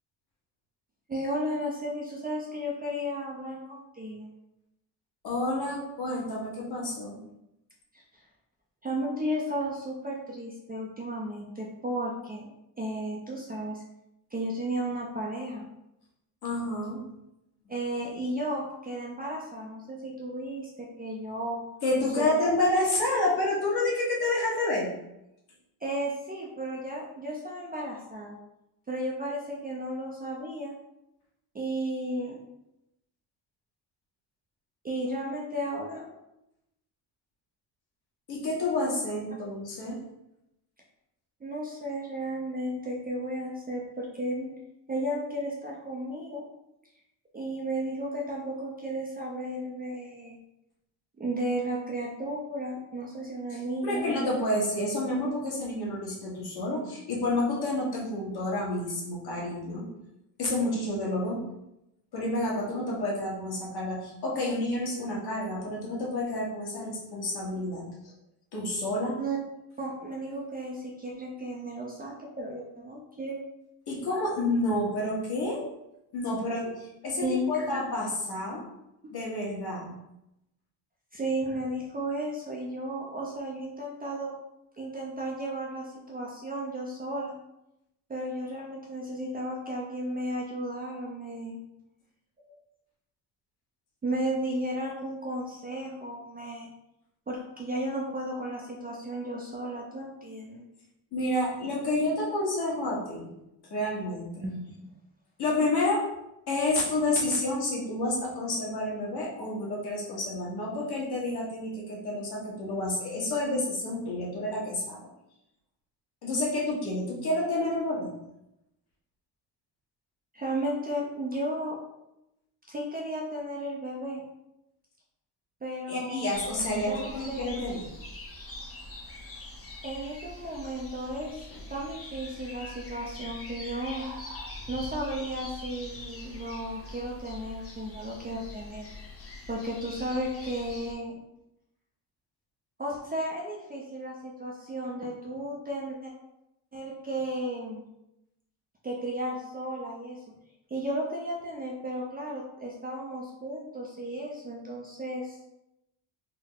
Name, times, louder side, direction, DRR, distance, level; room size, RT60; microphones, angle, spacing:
voice 1, 1.1-4.3 7.9-8.2 8.8-12.5 12.8-13.8 14.3-15.6 17.7-21.6 22.1-22.3 25.8-28.4 28.9-30.7 31.5-32.4 34.8-36.1 41.4-44.5 44.9-46.4 47.3-50.4 51.2-54.3 69.2-69.4 69.8-73.4 77.2-77.7 81.1-84.4 84.8-87.4 88.1-91.6 92.5-92.6 94.0-96.7 97.3-100.7 104.4-104.9 120.3-121.8 122.7-124.3 125.6-126.3 126.9-127.6 129.8-134.1 134.7-138.9 139.5-141.2 142.8-146.1 146.7-147.8 148.8-150.2 150.7-155.4, right 1 dB, 20° right, -2 dB, 0.4 m, -34 dB
voice 2, 5.2-7.2 16.4-17.0 21.8-24.9 38.3-40.0 53.5-59.9 60.4-61.4 62.1-68.1 68.5-69.2 73.9-75.6 76.1-78.6 79.1-79.9 101.1-103.3 103.7-104.4 105.4-106.0 106.5-115.1 116.2-118.1 125.9-127.9, left 1 dB, 55° left, -4 dB, 1.3 m, -29 dB
sound 1, 126.3-140.9, left 1 dB, 30° left, 0.7 m, -43 dB
3.5 x 2.0 x 3.8 m, 0.87 s
cardioid pair, 115°, 45 cm